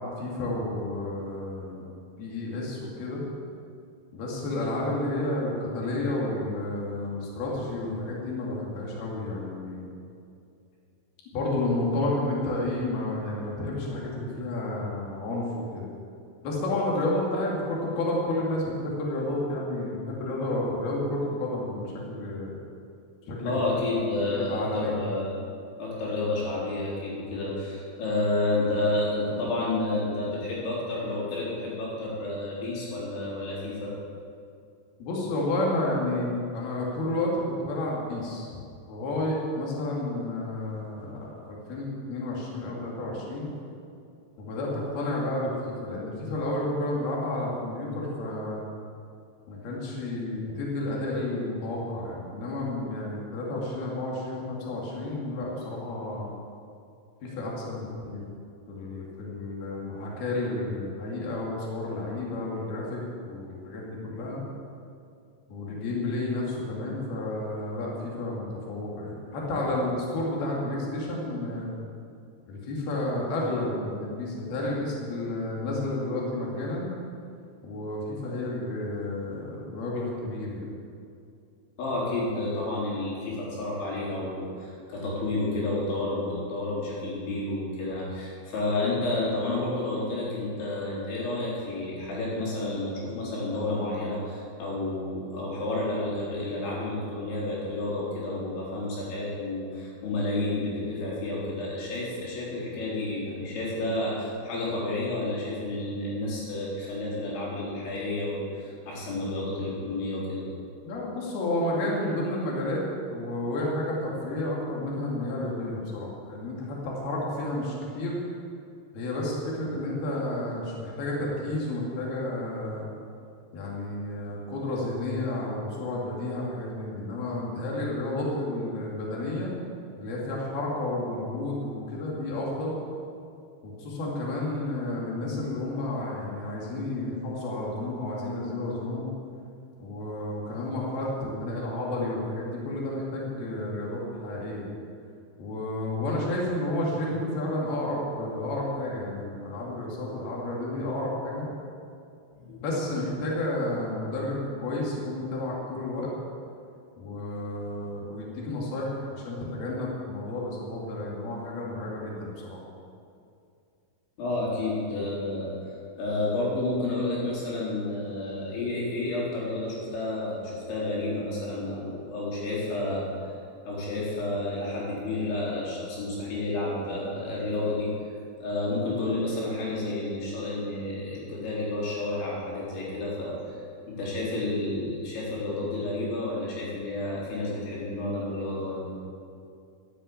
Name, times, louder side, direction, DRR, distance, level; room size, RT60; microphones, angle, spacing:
voice 1, 0.0-1.8 2.2-3.2 4.1-9.9 11.3-15.9 16.4-22.6 23.3-23.6 24.3-24.9 35.0-38.5 38.9-43.5 44.4-48.6 49.5-56.3 57.2-58.3 58.7-64.4 65.5-71.7 72.5-76.9 77.6-80.6 110.8-112.8 113.1-118.2 118.9-122.9 123.5-129.5 130.0-132.8 133.6-139.1 139.8-144.7 145.4-151.5 152.6-156.1 157.0-162.6, left 2 dB, 60° left, -3 dB, 4.4 m, -31 dB
voice 2, 23.4-25.3 25.8-33.9 81.8-110.5 152.4-152.6 164.2-173.1 173.7-177.9 178.4-183.6 183.9-189.0, left 2 dB, 75° left, -6 dB, 6.3 m, -30 dB
13.5 x 9.9 x 8.6 m, 2.5 s
omnidirectional pair, 5.3 m